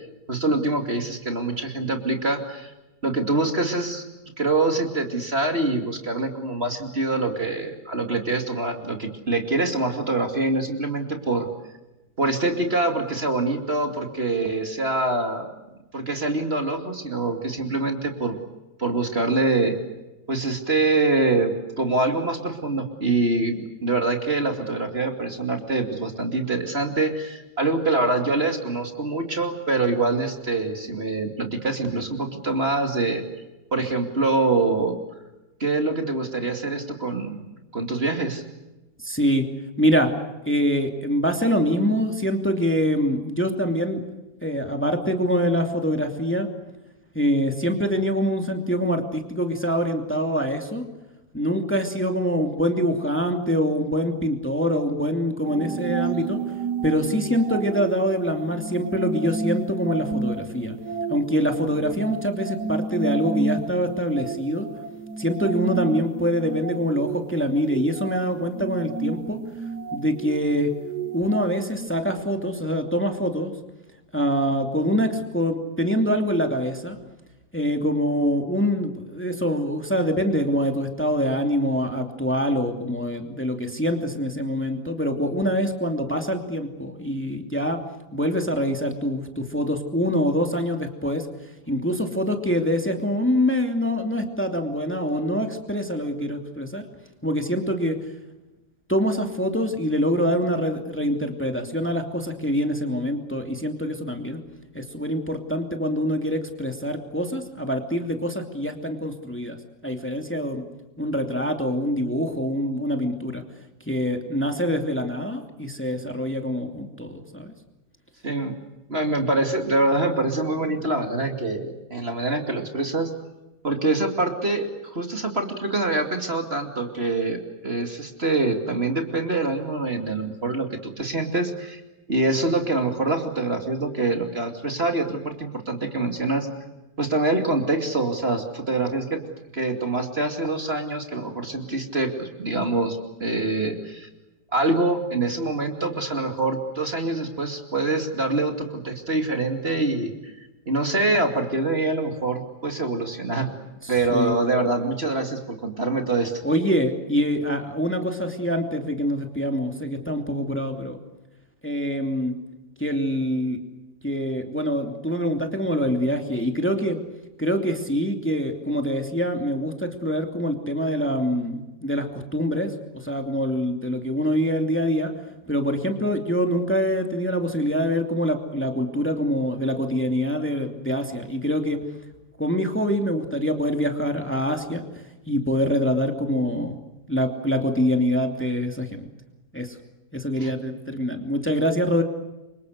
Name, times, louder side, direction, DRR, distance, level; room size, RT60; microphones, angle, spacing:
voice 1, 0.3-2.7 3.0-4.0 4.4-11.5 12.2-15.5 15.9-18.4 18.8-19.8 20.3-33.2 33.7-35.0 35.6-37.4 37.7-38.4 118.2-118.5 118.9-123.1 123.6-131.8 132.1-136.5 137.0-139.2 139.5-144.1 144.5-150.1 150.7-153.5 153.9-156.3 190.4-190.5, right 2 dB, 35° right, 5 dB, 2.8 m, -25 dB
voice 2, 39.0-39.5 39.8-40.1 40.5-44.0 44.4-46.5 47.1-50.9 51.3-56.4 56.8-60.7 61.1-64.7 65.2-69.4 69.9-70.7 71.1-73.5 74.1-77.0 77.5-87.8 88.1-91.3 91.7-96.8 97.2-98.0 98.9-104.4 104.7-109.6 109.8-110.6 111.0-113.4 113.9-117.5 153.8-154.3 156.4-161.0 161.6-162.4 162.8-163.6 164.0-167.0 167.4-172.7 173.0-175.1 175.5-181.8 182.4-184.8 185.3-186.8 187.1-189.1 189.5-189.8 190.1-192.0, equal, 5° left, 4 dB, 2.7 m, -25 dB
sound 1, 55.4-71.9, right 4 dB, 75° right, 1.7 m, -31 dB
29.5 x 26.0 x 6.6 m, 1.0 s
omnidirectional pair, 1.8 m